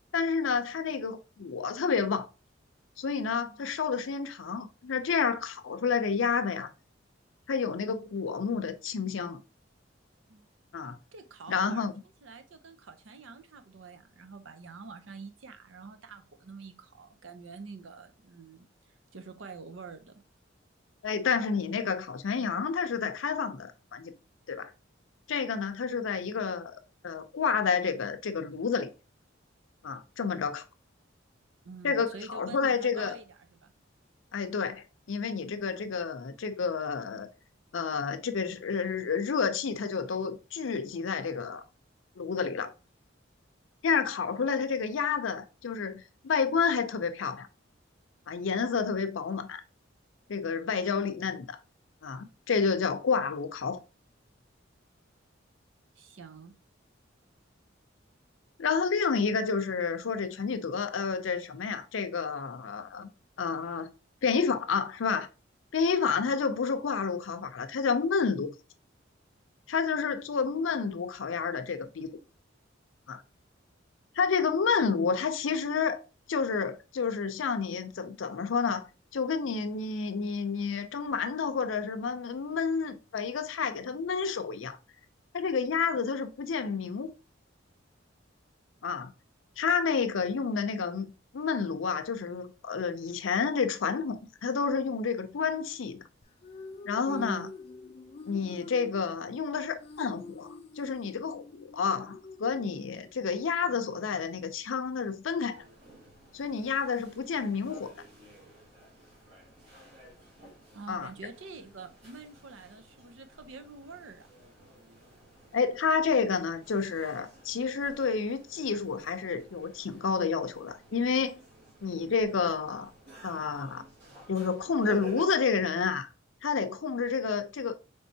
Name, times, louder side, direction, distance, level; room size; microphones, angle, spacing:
voice 1, 0.1-2.3 3.0-6.7 7.5-9.4 10.7-11.0 11.5-11.9 21.0-24.1 24.5-24.7 25.3-28.9 29.8-30.6 31.8-33.2 34.3-37.3 37.7-41.6 42.2-42.7 43.8-47.5 48.3-49.6 50.3-51.6 52.0-53.8 58.6-63.1 63.4-63.9 64.2-65.3 65.7-68.5 69.7-72.1 73.1-73.2 74.2-76.0 76.3-78.9 79.1-84.8 85.3-87.1 88.8-89.1 89.6-91.1 91.3-96.0 96.8-97.5 98.3-105.6 106.3-107.9 110.9-111.1 115.5-121.4 121.8-122.9 123.2-123.8 124.3-126.1 126.4-127.8, left 5 dB, 85° left, 0.5 m, -30 dB
voice 2, 11.1-11.9 12.2-20.2 31.6-33.7 50.7-51.2 56.0-56.5 97.0-97.5 110.7-114.3, right 4 dB, 85° right, 0.6 m, -46 dB
sound 1, 96.2-103.3, left 3 dB, 30° left, 0.3 m, -47 dB
sound 2, 105.5-125.2, right 2 dB, 60° right, 1.9 m, -54 dB
4.3 x 3.4 x 2.7 m
head